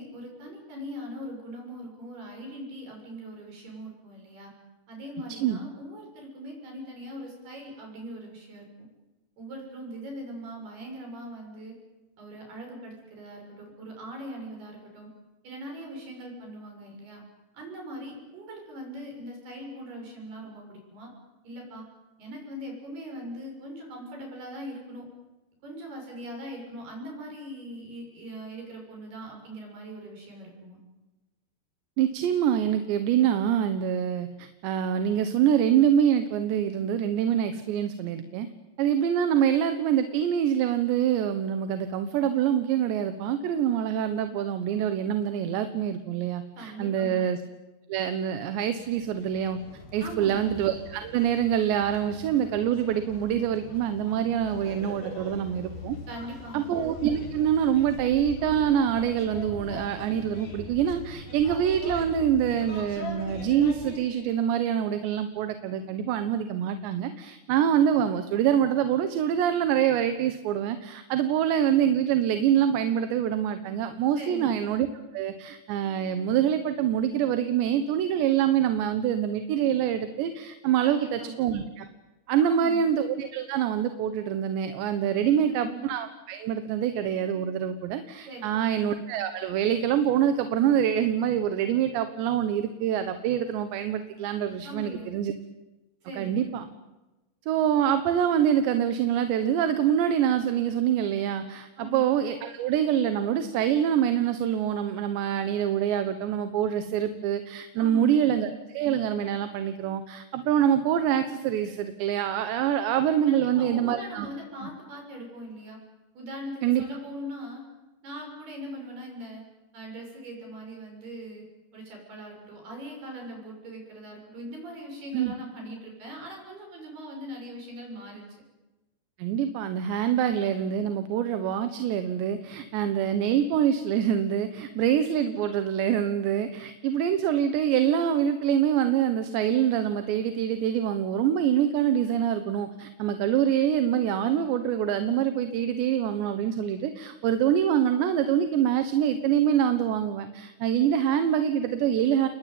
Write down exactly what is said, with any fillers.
ஒரு தனித்தனியான ஒரு குணமும் இருக்கும். ஒரு ஐடென்டிட்டி அப்படிங்கிற ஒரு விஷயமும் இருக்கும் இல்லையா? அதே மாரி நிச்சயமா. தான் ஒவ்வொருத்தருக்குமே தனித்தனியா ஒரு ஸ்டைல் அப்படிங்கிற ஒரு விஷயம் இருக்கும். ஒவ்வொருத்தரும் விதவிதமா, பயங்கரமா வந்து ஒரு அழகுபடுத்திக்கிறதா இருக்கட்டும், ஒரு ஆடை அணிவதா இருக்கட்டும், இல்ல நெறைய விஷயங்கள் பண்ணுவாங்க இல்லையா? அந்த மாரி உங்களுக்கு வந்து இந்த ஸ்டைல் போன்ற விஷயம்லாம் ரொம்ப பிடிக்குமா? இல்லப்பா எனக்கு வந்து எப்பவுமே வந்து கொஞ்சம் கம்ஃபர்டபுளா தான் இருக்கணும். கொஞ்சம் வசதியா தான் இருக்கணும். அந்த மாரி இ இ இருக்கிற பொண்ணு தான் அப்படிங்கிற மாரி ஒரு விஷயம் இருக்குமா? நிச்சயமா. எனக்கு எப்படின்னா, இந்த அ நீங்க சொன்ன ரெண்டுமே எனக்கு வந்து இருந்தது. ரெண்டுமே நான் எக்ஸ்பீரியன்ஸ் பண்ணியிருக்கேன். அது எப்படின்னா, நம்ம எல்லாருக்குமே இந்த டீனேஜ்ல வந்து ஹம், நமக்கு அது கம்ஃபர்டபுள்லாம் முக்கியம் கிடையாது. பார்க்குறதுக்கு நம்ம அழகா இருந்தா போதும் அப்படின்ற ஒரு எண்ணம் தானே எல்லாருக்குமே இருக்கும் இல்லையா? அந்த கண்டிப்பாங்க. ஸ்கூல்ல அந்த ஹையர் ஸ்டடீஸ் வருது இல்லையா? ஹைஸ்கூல் ஆமாங்க. பதினொன்றாவது, பன்னிரண்டாவது அந்த நேரங்கள்ல ஆரம்பிச்சு, அந்த கல்லூரி படிப்பு முடியிற வரைக்குமே அந்த மாரியான ஒரு எண்ண ஓட்டத்தோட தான் நம்ம இருப்போம். கண்டிப்பாங்க. அப்போ எனக்கு என்னன்னா, ரொம்ப டைட்டான ஆடைகள் வந்து ஒண்ணு அ அணியிறது ரொம்ப பிடிக்கும். ஏன்னா, எங்க வீட்ல வந்து இந்த இந்த ம ஜீன்ஸ், டீ ஷர்ட் இந்த மாரியான உடைகள்லாம் போட கது கண்டிப்பா அனுமதிக்க மாட்டாங்க. நான் வந்து வ சுடிதார் மட்டும் தான் போடுவேன். சுடிதார்ல நெறைய வெரைட்டீஸ் போடுவேன். அதுபோல வந்து எங்க வீட்ல இந்த லெகின்லாம் பயன்படுத்தவே விட மாட்டாங்க. மோஸ்ட்லி சரிங்க. நான் என்னுடைய முதுகலை பட்டம் முடிக்கிற வரைக்குமே துணிகள் எல்லாமே நம்ம வந்து இந்த மெட்டீரியலா எடுத்து நம்ம அளவுக்கு கண்டிப்பாங்க. தச்சுக்குவோம் இல்லையா? அந்த ஆமாங்க. மாரியான உடைகள் தான் நான் வந்து போட்டுட்டு இருந்தேனே. அந்த ரெடிமேட் டாப்லாம் நான் வந்து பயன்படுத்தினதே கிடையாது ஒரு தடவ கூட. சரிங்க. நான் என்னுடைய அலு வேலைக்கெல்லாம் போனதுக்கு அப்புறம் தான் இந்த இந்த மாரி ஒரு ரெடிமேட் டாப்லாம் ஒண்ணு இருக்கு. அத அப்படியே எடுத்து நம்ம பயன்படுத்திக்கலான்ற ஒரு விஷயமே எனக்கு அப்படியா? தெரிஞ்சது. சரிங்க. கண்டிப்பா. ஸோ, அப்பதான் வந்து எனக்கு அந்த விஷயங்கள்லாம் தெரிஞ்சது. அதுக்கு முன்னாடி நான் சொ நீங்க சொன்னீங்க இல்லையா? அப்போ ஆமாங்க. எ அந்த உடைகள்ல நம்மளோட ஸ்டைல்னா நம்ம என்னென்ன சொல்லுவோம்? நம் நம்ம அணியிற உடையாகட்டும், நம்ம போடுற செருப்பு, நம்ம முடி ஆமாங்க. அலங்காரம், சிகை அலங்காரம் என்னென்னலாம் பண்ணிக்கிறோம். அப்புறம் நம்ம போடுற ஆக்சஸரீஸ் இருக்கு இல்லையா? ஆ ஆ ஆபரணங்கள் கண்டிப்பா. வந்து எந்த மாரி ஒவ்வொன்னா நம்ம வந்து பார்த்து, பார்த்து எடுப்போம் இல்லையா? உதாரணத்துக்கு சொல்ல கண்டிப்பா. போணும்னா, நான் கூட என்ன பண்ணுவேன்னா, இந்த அ ட்ரெஸ்ஸுக்கு ஏத்த மாரி வந்து ஒரு செப்பலா இருக்கட்டும், அதே கலர்ல பொட்டு வைக்கிறதா இருக்கட்டும், இந்த மாரி ம். விஷயங்கள்லாம் நான் பண்ணிட்டுருப்பேன். ஆனா கொஞ்சம் கொஞ்சமா வந்து நெறைய விஷயங்கள் மாறுச்சு. கண்டிப்பா. அந்த ஹேண்ட்பேக்ல இருந்து, நம்ம போடுற வாட்ச்ல இருந்து, அந்த நெயில் பாலிஷ்ல இருந்து, பிரேஸ்லெட் போடுறதுல இருந்து, இப்படின்னு சொல்லிட்டு எல்லா விதத்துலயுமே வந்து அந்த ஸ்டைல்ன்றத நம்ம தேடி, தேடி, தேடி வாங்குவோம். ரொம்ப யூனிக்கான டிசைனா இருக்கணும். நம்ம கல்லூரியிலேயே இந்த மாரி யாருமே போட்டுருக்க கூடாது. அந்த மாரி போய் தேடி, தேடி வாங்கணும் அப்படின்னு சொல்லிட்டு, ஒரு துணி வாங்கணும்னா, அந்த துணிக்கு மேட்சிங்கா இத்தனையுமே நான் வந்து வாங்குவேன். அ என்கிட்ட ஹேண்ட்பேக்கே கிட்டத்தட்ட ஏழு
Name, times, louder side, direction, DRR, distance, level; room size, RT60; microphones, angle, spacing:
voice 1, 0.0-4.5 4.9-8.7 9.4-11.8 12.2-15.1 15.4-17.2 17.5-21.1 21.4-21.8 22.2-25.1 25.6-30.8 46.6-47.3 50.0-50.5 56.1-56.8 74.2-74.6 80.8-81.4 82.4-82.9 85.2-85.7 88.3-88.7 94.6-95.0 96.0-96.5 101.8-102.1 107.8-108.3 113.3-115.8 116.2-117.6 118.0-119.4 119.7-121.4 121.7-128.2, equal, 65° right, 1 dB, 8.6 m, -40 dB
voice 2, 32.0-38.5 38.8-47.4 47.9-49.6 49.9-56.0 56.5-74.9 75.1-81.9 82.3-95.3 96.2-96.7 97.5-114.3 116.6-116.8 125.1-125.3 129.2-152.3, right 9 dB, 85° right, 9 dB, 3.5 m, -25 dB
sound 1, 48.5-64.0, left 2 dB, 55° left, 6.6 m, -41 dB
29.5 x 21.5 x 9.3 m, 1.1 s
omnidirectional pair, 5.0 m